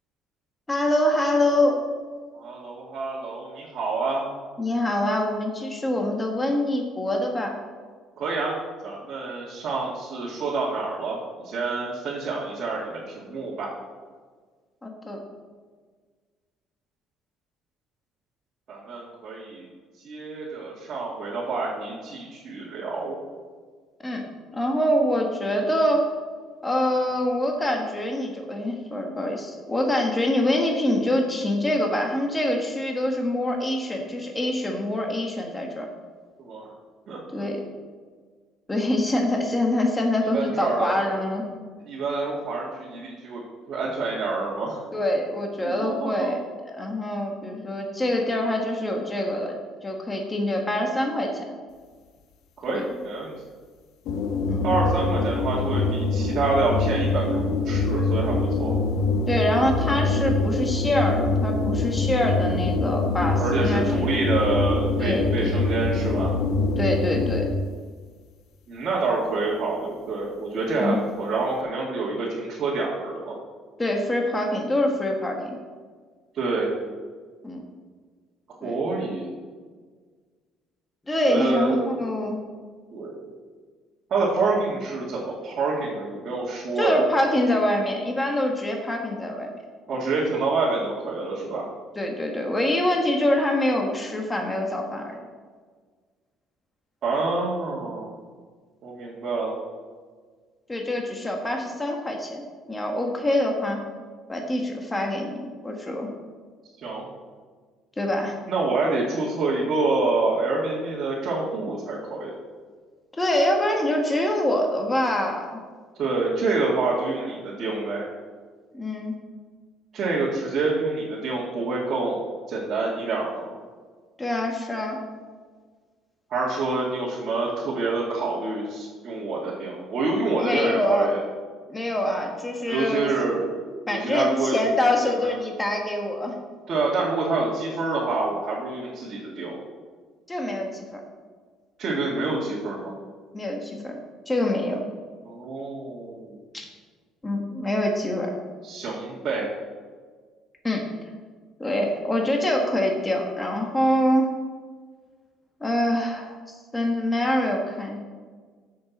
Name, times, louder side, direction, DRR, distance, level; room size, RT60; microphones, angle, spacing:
voice 1, 0.7-1.8 4.6-7.6 14.8-15.2 24.0-24.2 24.5-26.1 26.6-35.9 37.3-37.6 38.7-41.5 44.9-46.4 46.7-49.5 49.8-51.4 52.7-52.9 54.5-54.8 59.3-64.1 65.0-65.5 66.8-67.6 70.8-71.0 73.8-75.4 77.4-77.6 78.6-78.8 81.1-82.4 86.8-89.5 91.9-95.1 100.7-102.4 102.7-103.8 104.3-106.1 108.0-108.3 113.2-115.5 118.7-119.1 124.2-125.0 130.4-131.1 131.7-133.1 133.9-136.4 140.3-141.0 143.3-143.9 144.3-144.8 146.5-146.6 147.2-148.3 150.6-150.8 151.6-154.3 155.6-158.0, left 1 dB, 10° left, 1 dB, 1.5 m, -25 dB
voice 2, 2.3-4.3 8.2-8.6 8.8-13.7 18.7-19.7 20.0-23.2 36.4-36.7 37.1-37.5 40.3-41.1 41.9-43.4 43.7-44.8 45.6-46.3 52.6-53.3 54.6-58.7 63.4-66.3 68.7-73.4 76.3-76.7 78.6-79.3 81.3-81.9 82.9-83.3 84.1-87.0 89.9-91.7 97.0-98.1 98.8-99.5 106.8-107.0 108.5-112.3 116.0-118.1 119.9-122.2 122.5-123.5 126.3-131.2 132.7-133.5 133.9-134.6 135.0-135.3 136.7-139.6 141.8-142.9 145.2-146.4 148.6-149.5, right 3 dB, 40° right, -6 dB, 2.1 m, -27 dB
sound 1, 54.1-67.7, left 3 dB, 75° left, 1.0 m, -24 dB
14.5 x 6.8 x 4.2 m, 1.5 s
cardioid pair, 150°, 0 cm